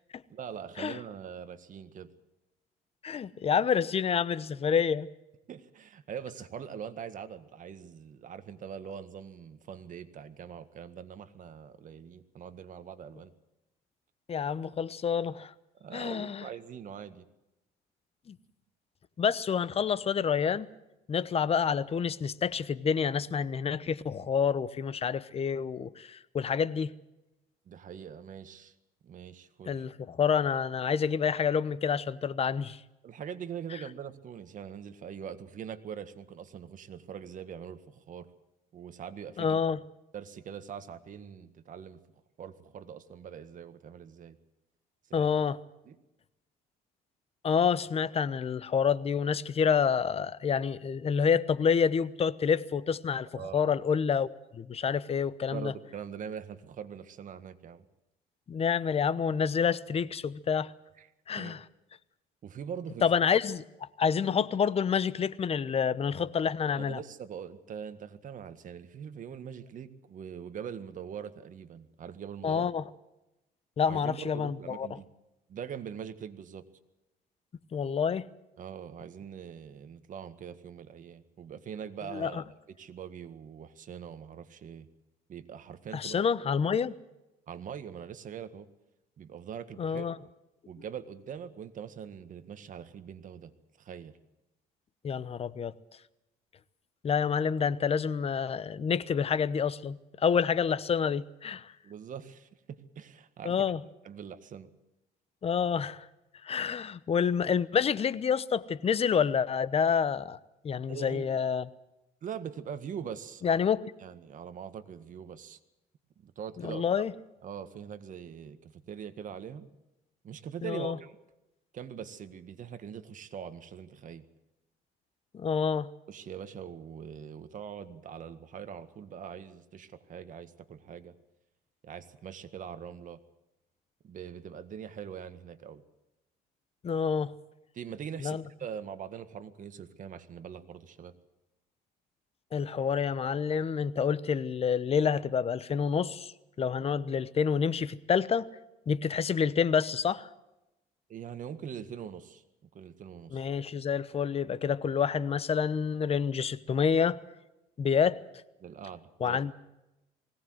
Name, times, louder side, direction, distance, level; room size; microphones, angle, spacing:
voice 1, 0.3-2.1 5.5-13.3 15.8-17.3 27.7-28.7 29.0-29.9 33.0-38.3 38.7-39.6 40.1-42.0 42.4-44.4 45.1-45.3 45.9-46.0 53.3-53.8 55.5-57.9 61.0-61.1 61.4-61.6 62.4-63.0 66.8-72.7 73.9-75.1 75.5-76.7 78.6-84.9 85.3-86.2 87.5-88.7 89.2-90.0 90.7-93.5 93.8-94.1 101.8-103.7 104.0-104.7 110.9-111.3 112.2-113.6 114.0-115.6 116.2-116.8 117.4-119.7 120.2-121.1 121.7-124.2 126.1-131.1 131.8-133.2 134.0-135.8 137.7-141.1 151.1-152.4 152.7-153.5 158.6-159.4, right 8 dB, 50° right, 1.7 m, -42 dB
voice 2, 3.0-5.1 14.3-15.5 15.9-16.4 18.3-18.4 19.2-20.7 21.1-26.9 29.7-32.8 39.4-39.8 45.1-45.6 47.4-55.7 58.5-60.7 61.3-61.6 63.0-67.0 72.4-72.8 73.8-74.9 77.7-78.3 82.1-82.4 85.9-86.9 89.8-90.2 95.0-95.7 97.0-101.6 103.4-103.8 105.4-106.1 106.4-110.4 110.6-111.7 113.4-113.8 116.6-117.1 120.6-121.0 125.3-125.9 136.8-137.3 138.2-138.4 142.5-146.3 146.6-148.5 148.9-150.3 153.3-157.2 157.8-158.2 159.2-159.5, left 7 dB, 35° left, 1.0 m, -28 dB
20.5 x 17.5 x 7.9 m
cardioid pair, 110°, 17 cm